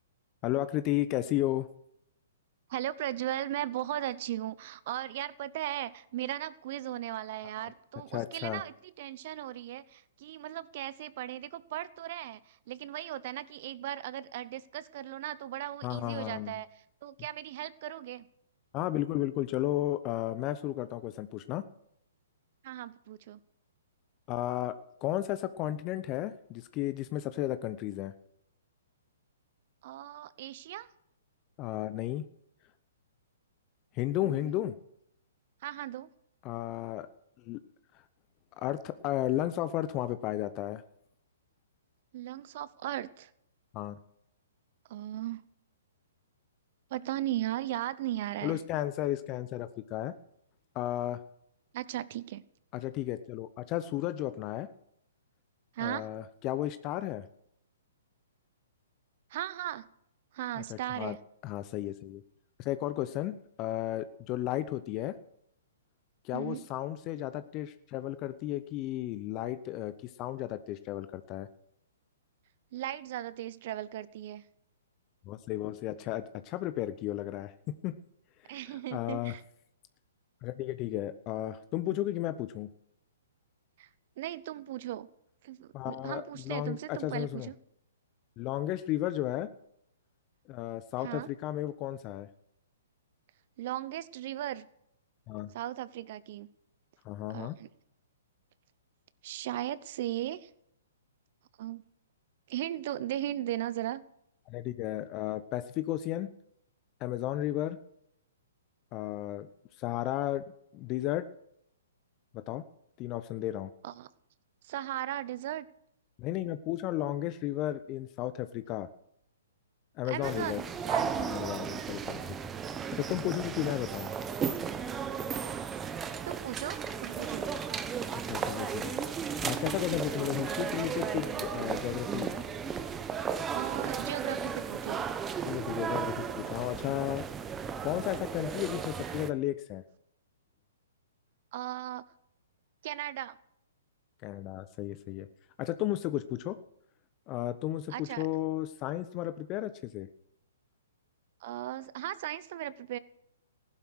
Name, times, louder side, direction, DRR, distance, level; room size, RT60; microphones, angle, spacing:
voice 1, 0.4-1.7 7.6-7.7 8.1-8.6 15.8-16.5 18.7-21.6 24.3-24.8 25.0-28.1 31.6-32.3 33.9-34.8 36.4-37.1 37.4-37.6 38.6-40.8 43.7-44.0 48.4-50.1 50.7-51.2 52.7-54.7 55.8-57.2 60.6-61.1 61.4-62.2 62.6-65.2 66.2-71.5 75.3-78.0 78.4-79.4 80.4-82.7 85.7-87.5 88.4-89.5 90.5-92.3 95.3-95.5 97.0-97.6 104.5-106.3 107.0-107.8 108.9-109.5 109.8-110.4 110.7-111.3 112.3-112.6 113.0-113.7 116.2-118.9 120.0-120.6 121.2-122.4 122.9-124.1 128.1-129.0 129.4-132.3 135.5-137.3 137.8-139.8 144.2-145.3 145.6-146.6 147.3-150.1, left 14 dB, 30° left, 12 dB, 0.7 m, -33 dB
voice 2, 2.7-16.7 17.0-18.3 22.6-23.4 29.8-30.9 34.2-34.6 35.6-36.1 42.1-43.3 44.9-45.4 46.9-48.6 51.7-52.4 55.7-56.1 59.3-59.9 60.3-61.2 66.3-66.7 72.7-74.4 78.5-79.4 83.8-83.9 84.2-85.1 85.4-87.5 91.0-91.3 93.6-94.7 95.5-96.5 97.3-97.7 99.2-100.5 101.6-101.8 102.5-104.0 113.8-114.1 114.6-115.7 120.0-121.1 126.2-127.5 133.5-135.1 141.5-142.0 142.8-143.4 147.9-148.2 151.4-153.0, right 13 dB, 50° right, 18 dB, 0.8 m, -37 dB
sound 1, 120.2-139.3, right 6 dB, 15° right, 0.9 m, -35 dB
15.0 x 11.5 x 6.3 m, 0.77 s
hypercardioid pair, 130°, 0 cm